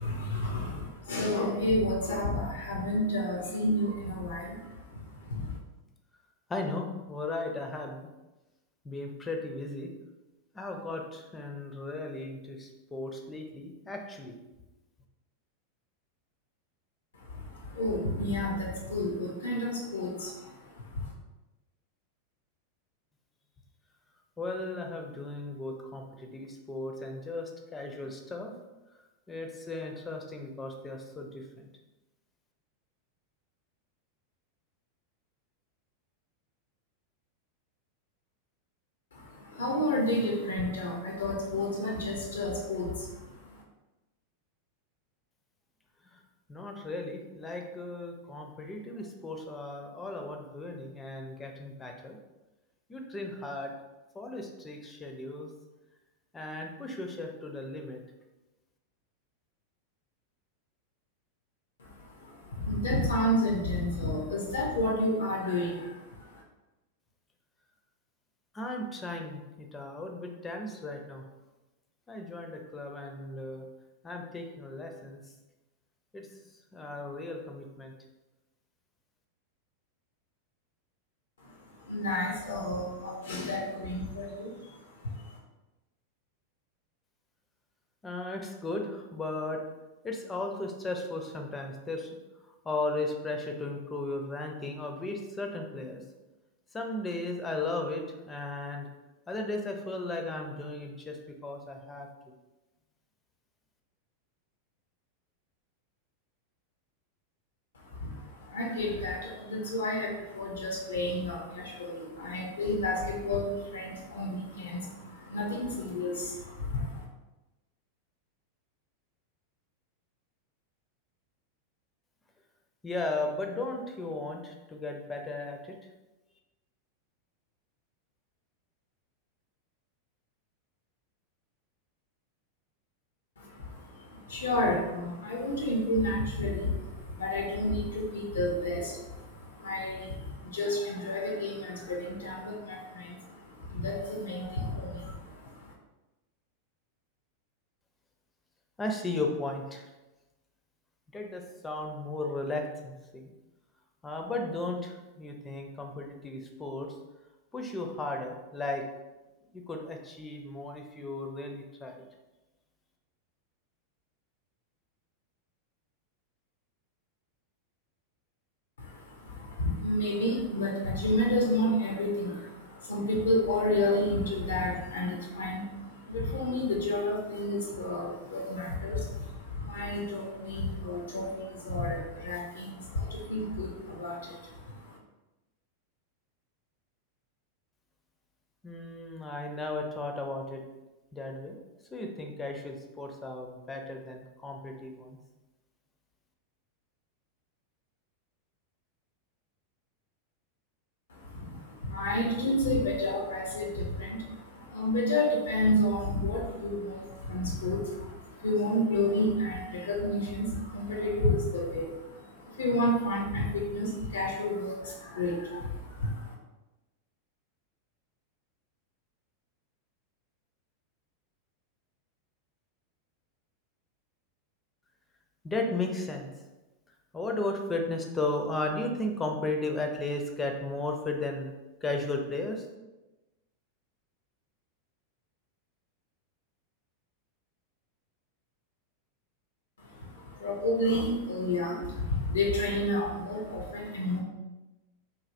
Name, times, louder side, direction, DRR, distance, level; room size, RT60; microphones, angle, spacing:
voice 1, 0.0-5.5 17.2-21.1 39.1-43.6 61.8-66.4 81.4-85.4 107.8-117.0 133.4-145.7 168.8-185.0 201.1-216.3 239.8-244.2, left 1 dB, 70° left, 0 dB, 0.5 m, -31 dB
voice 2, 6.5-8.1 8.8-9.9 10.5-14.4 24.4-28.5 29.3-31.7 46.5-52.2 52.9-53.7 54.1-55.5 56.3-58.0 68.5-69.4 69.7-71.2 72.1-73.6 74.0-75.2 76.1-76.3 76.7-77.9 88.0-89.6 90.0-92.1 92.7-96.0 96.7-98.9 99.3-101.2 101.4-102.1 122.8-125.7 148.8-149.8 151.1-153.3 154.0-156.9 157.5-158.8 159.5-162.0 188.6-190.6 191.1-191.6 191.9-195.2 225.4-226.3 227.1-231.5 231.8-232.6, left 2 dB, 15° left, 3 dB, 0.4 m, -35 dB
3.1 x 2.4 x 2.4 m, 1.1 s
figure-of-eight pair, 90°, 0 cm